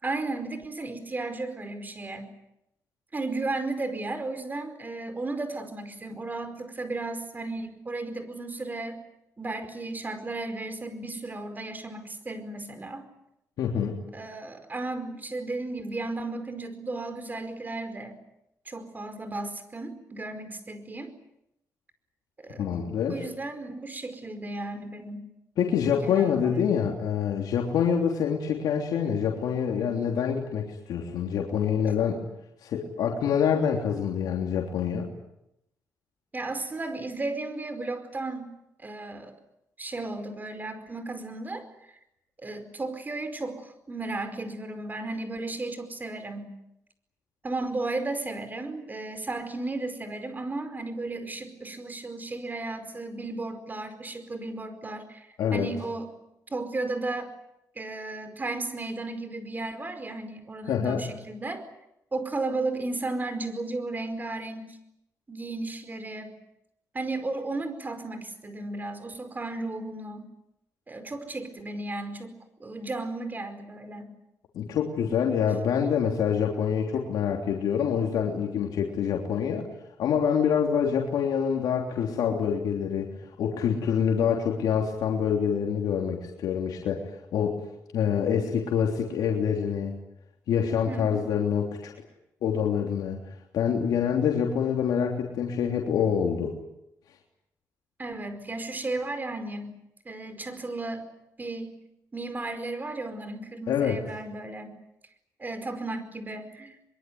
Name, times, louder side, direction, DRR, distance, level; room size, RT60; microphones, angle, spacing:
voice 1, 0.0-2.3 3.1-9.0 9.4-13.0 14.1-18.1 18.6-21.1 22.4-25.3 26.0-26.6 36.3-38.5 38.8-39.3 39.8-41.7 42.4-46.5 47.4-56.1 56.5-57.3 57.7-61.6 62.1-64.8 65.3-66.3 66.9-70.2 70.9-74.1 77.3-77.4 90.9-91.5 98.0-99.7 100.0-101.1 101.4-101.7 102.1-104.8 105.4-106.8, right 2 dB, 25° right, 10 dB, 4.9 m, -34 dB
voice 2, 13.6-14.0 22.6-23.1 25.6-32.2 32.6-35.1 55.4-55.7 60.7-61.0 74.5-79.6 80.0-83.1 83.4-87.0 87.3-87.6 87.9-89.9 90.5-91.9 92.4-93.2 93.5-96.5 103.7-104.0, left 7 dB, 85° left, 1 dB, 3.3 m, -26 dB
23.5 x 23.5 x 9.5 m, 0.83 s
cardioid pair, 85°, 7 cm